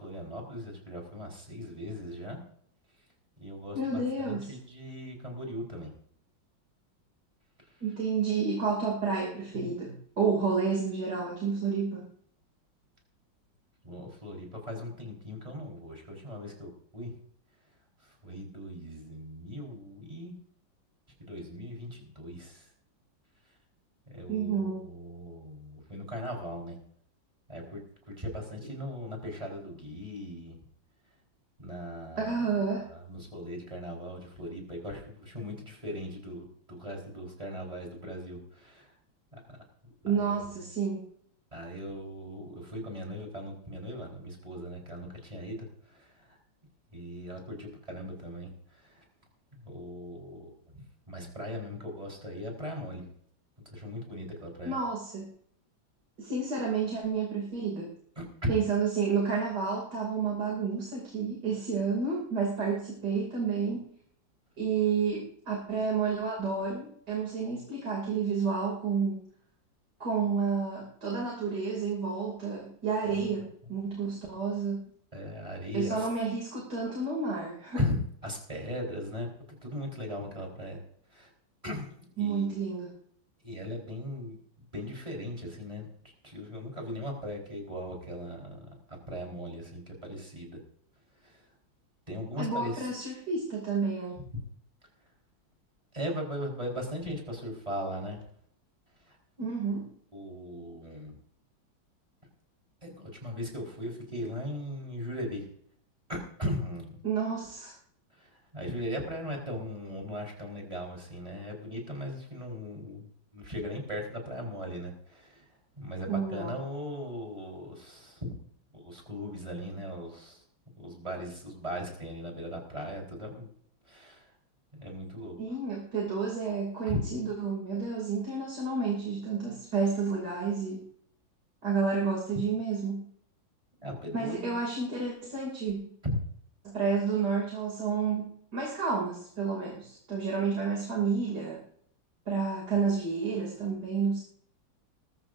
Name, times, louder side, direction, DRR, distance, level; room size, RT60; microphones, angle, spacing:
voice 1, 0.0-2.4 3.4-5.9 13.8-17.1 18.0-20.3 21.2-22.7 24.1-26.8 27.5-27.8 28.1-30.6 31.6-32.4 32.7-38.9 39.3-39.4 40.1-40.4 41.5-46.4 46.9-49.0 49.5-50.5 51.1-53.1 53.6-54.8 58.2-58.5 73.0-73.3 75.1-76.1 77.8-80.8 81.1-81.3 81.6-82.5 83.4-84.4 84.7-85.9 86.2-90.6 91.2-91.4 92.1-92.9 95.9-98.2 99.1-99.2 100.1-101.2 102.8-105.5 106.1-107.0 108.1-113.1 113.3-115.5 115.8-118.4 118.7-120.4 120.8-123.5 123.9-124.3 124.7-125.6 126.9-127.0 133.8-134.6 136.0-136.2, left 1 dB, 15° right, 0 dB, 4.4 m, -38 dB
voice 2, 3.7-4.5 7.8-12.1 24.3-24.8 32.2-32.9 40.0-41.1 54.6-55.2 56.2-57.9 58.5-63.9 64.6-69.2 70.0-74.8 75.7-77.8 82.2-82.9 92.4-94.2 99.4-99.9 107.0-107.8 116.1-116.6 125.4-130.8 131.6-133.1 134.1-135.9 136.6-141.6 142.3-144.2, right 5 dB, 55° right, -2 dB, 3.5 m, -30 dB
20.5 x 14.0 x 2.7 m, 0.64 s
omnidirectional pair, 2.1 m